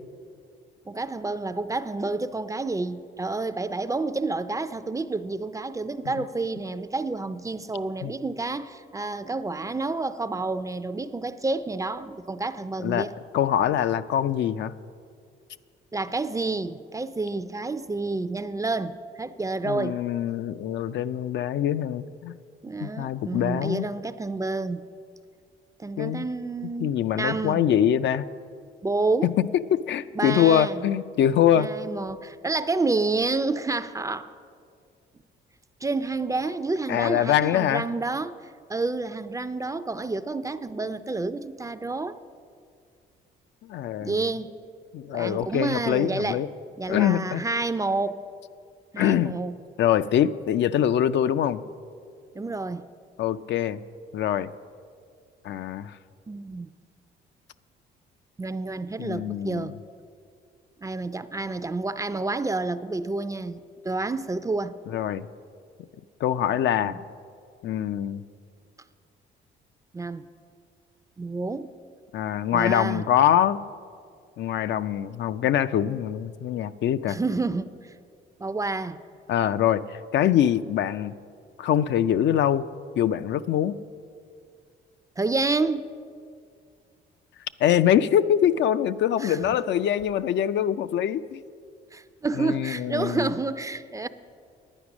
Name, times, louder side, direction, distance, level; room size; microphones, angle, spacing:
voice 1, 0.9-13.1 15.9-20.0 22.6-24.8 25.8-26.9 27.2-27.7 28.8-29.3 30.2-30.8 31.5-34.3 35.8-38.4 38.7-42.2 44.0-44.5 45.1-46.4 46.8-48.2 48.9-49.6 52.3-52.8 56.3-56.7 58.4-59.8 60.8-64.7 66.8-67.0 69.9-70.3 71.2-71.7 72.5-73.0 77.1-77.9 78.4-79.0 85.2-85.9 89.2-89.4 91.9-94.1, right 3 dB, 15° right, 0.4 m, -29 dB
voice 2, 13.3-14.7 19.6-22.3 22.8-23.9 26.0-26.3 26.8-28.2 29.2-31.7 36.9-37.9 43.6-44.2 44.9-46.5 46.9-47.4 49.0-49.4 49.8-51.6 53.2-53.8 54.1-54.5 55.4-56.0 59.0-59.8 64.9-65.3 66.2-67.0 67.6-68.2 72.1-73.6 74.4-77.2 79.3-81.1 81.6-82.6 83.0-83.7 87.6-91.4 92.4-93.3, left 10 dB, 65° left, 0.4 m, -24 dB
9.9 x 9.5 x 6.0 m
cardioid pair, 90°, 20 cm